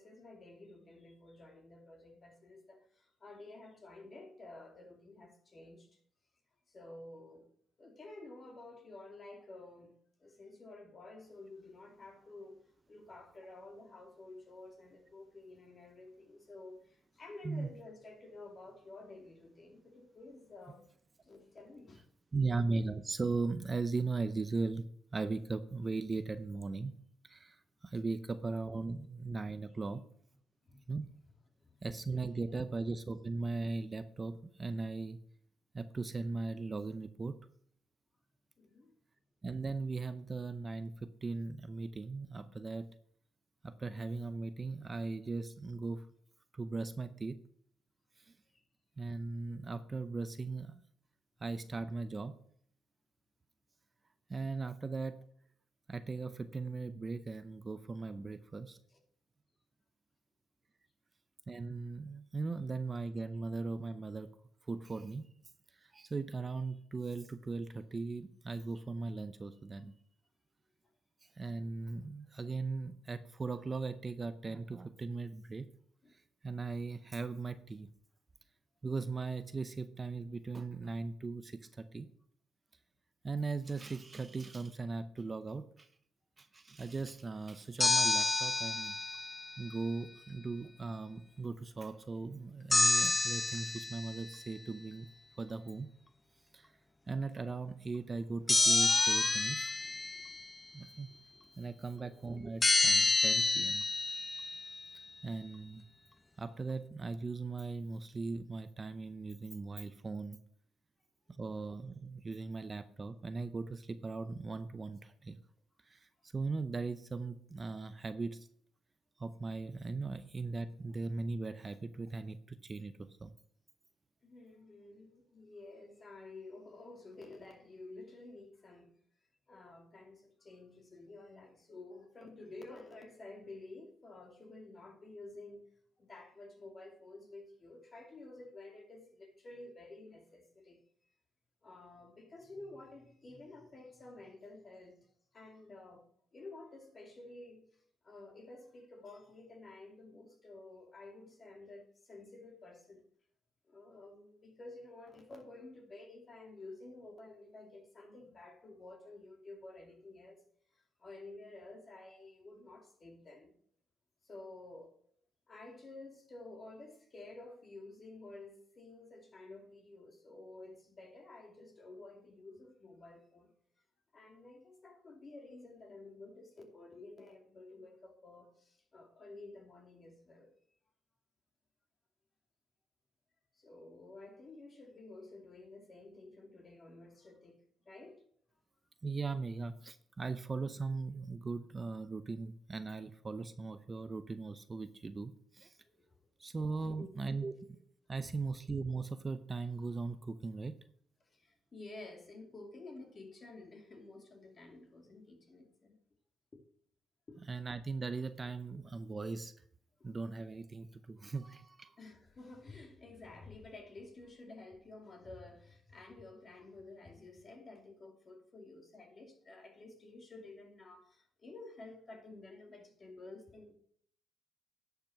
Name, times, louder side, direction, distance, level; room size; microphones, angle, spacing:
voice 1, 0.0-6.0 6.7-7.5 7.8-9.9 10.2-20.9 21.2-22.1 28.0-28.1 30.6-30.8 31.6-31.8 32.4-32.6 38.6-38.9 48.5-48.6 58.9-59.0 76.0-76.2 101.9-102.1 124.2-129.0 129.5-135.6 136.0-140.8 141.6-145.1 145.3-146.0 146.3-153.0 153.6-160.4 160.7-163.6 164.2-164.9 165.5-173.5 174.1-180.5 183.5-188.2 195.9-196.0 196.8-197.1 198.2-198.3 201.2-206.0 206.5-206.6 207.3-207.4 212.0-223.7, left 2 dB, 40° left, 2.6 m, -52 dB
voice 2, 22.3-24.8 25.1-27.0 27.2-30.0 30.9-31.1 31.8-35.2 35.7-37.4 39.4-42.9 43.6-46.1 46.5-47.4 48.2-48.3 49.0-50.8 51.4-52.4 54.3-55.2 55.9-58.8 61.5-64.3 64.6-65.3 65.7-69.9 71.2-75.7 76.1-77.9 78.8-82.1 83.2-85.9 86.4-89.0 89.6-95.1 95.4-95.9 96.5-96.7 97.1-99.7 100.7-101.1 101.6-103.9 105.2-105.8 106.4-110.4 111.4-115.4 115.8-118.5 119.2-123.3 189.0-195.8 196.4-197.8 198.1-200.8 207.5-209.5 210.0-212.0, right 3 dB, 30° right, 0.7 m, -39 dB
sound 1, 87.8-89.5 92.7-94.1 98.5-100.4 102.6-104.8, left 2 dB, 20° left, 0.4 m, -29 dB
10.5 x 5.8 x 5.9 m
cardioid pair, 90°, 0 cm